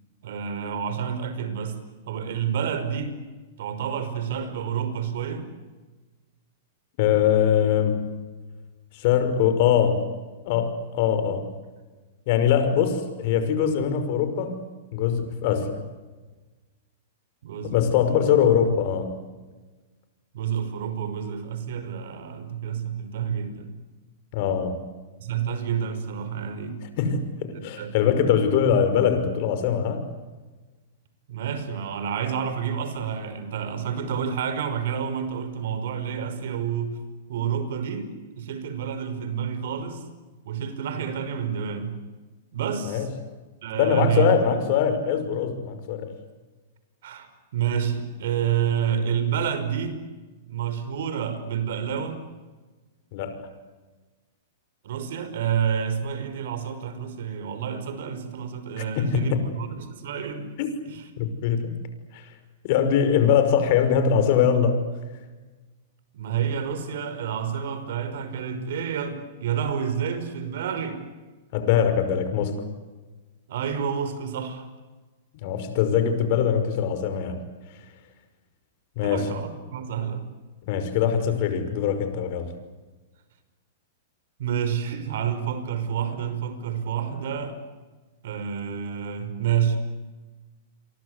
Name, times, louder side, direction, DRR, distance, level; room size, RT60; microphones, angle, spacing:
voice 1, 0.2-1.8 2.1-3.1 3.6-5.5 17.4-18.7 20.3-23.8 25.2-26.8 27.5-27.9 31.3-37.0 37.3-40.0 40.5-42.0 42.5-43.1 43.6-44.7 47.0-50.0 50.5-52.2 54.8-60.5 60.9-61.0 66.1-71.0 73.5-74.7 79.0-80.3 84.4-87.6 88.2-89.8, right 8 dB, 65° right, 10 dB, 5.7 m, -29 dB
voice 2, 7.0-8.1 8.9-10.1 10.4-11.5 12.3-14.6 14.9-15.8 17.6-19.1 24.3-24.8 27.0-30.0 42.8-43.1 43.8-46.1 53.1-53.5 58.8-59.4 60.6-60.7 61.2-61.8 62.1-62.3 62.6-64.8 71.5-72.7 75.4-77.4 79.0-79.3 80.6-82.5, left 8 dB, 55° left, 9 dB, 5.6 m, -22 dB
28.5 x 23.5 x 8.3 m, 1.2 s
hypercardioid pair, 120°, 0 cm